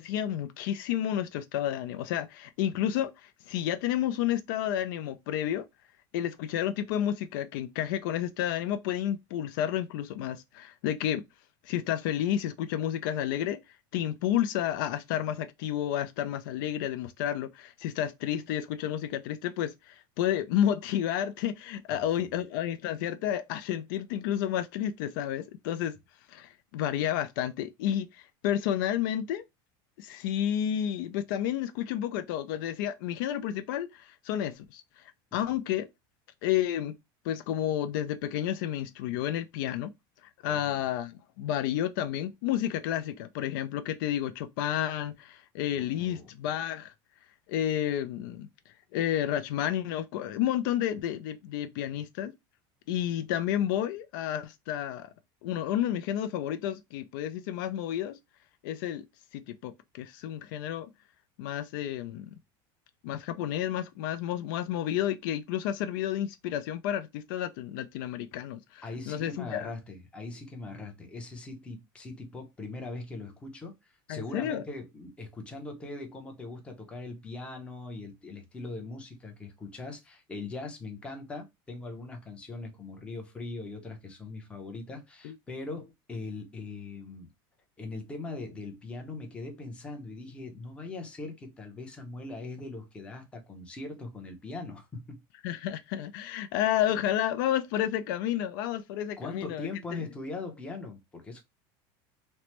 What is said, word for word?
muchísimo nuestro estado de ánimo. O sea, incluso si ya tenemos un estado de ánimo previo, el escuchar un tipo de música que encaje con ese estado de ánimo puede impulsarlo incluso más. De que si estás feliz, si escuchas música alegre, te impulsa a, a estar más activo, a estar más alegre, a demostrarlo. Si estás triste y escuchas música triste, pues puede motivarte a, a, a instanciarte, a sentirte incluso más triste, ¿sabes? Entonces, varía bastante. Y personalmente, sí, pues también escucho un poco de todo. Como te decía, mi género principal son esos. Aunque, eh, pues como desde pequeño se me instruyó en el piano, ah, varío también música clásica. Por ejemplo, ¿qué te digo? Chopin, eh, Liszt, Bach, eh, eh, Rachmaninoff, cu- un montón de, de, de- de pianistas. Y también voy hasta uno, uno de mis géneros favoritos, que podría decirse más movidos, es el city pop, que es un género más, eh, más japonés, más, más, mos- más movido y que incluso ha servido de inspiración para artistas latu- latinoamericanos. Ahí No sí sé que me si ya... agarraste, ahí sí que me agarraste. Ese City, City Pop, primera vez que lo escucho, ¿En serio? seguramente escuchándote de cómo te gusta tocar el piano y el, el estilo de música que escuchás, el jazz me encanta. Tengo algunas canciones como Río Frío y otras que son mis favoritas, pero el, eh, en el tema de- del piano me quedé pensando y dije, no vaya a ser que tal vez Samuela es de los que da hasta conciertos con el piano. Ah, ojalá, vamos por ese camino, vamos por ese ¿Cuánto camino. ¿Qué tiempo has te- estudiado piano? Porque es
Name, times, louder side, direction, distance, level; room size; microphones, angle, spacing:
voice 1, 0.0-5.6 6.1-11.2 11.6-13.6 13.9-25.9 26.3-29.4 30.0-34.8 35.3-35.9 36.4-36.9 37.2-39.9 40.4-46.9 47.5-48.5 48.9-52.3 52.9-55.1 55.4-58.2 58.6-59.0 59.3-60.9 61.4-62.3 63.0-69.7 74.1-74.6 85.2-85.3 95.4-99.7, left 11 dB, 65° left, 0.4 m, -31 dB
voice 2, 21.9-22.3 35.3-35.4 40.5-40.8 45.7-46.3 68.8-87.3 87.8-95.2 99.2-101.4, left 3 dB, 10° left, 0.6 m, -41 dB
3.1 x 2.0 x 2.8 m
cardioid pair, 170°, 12 cm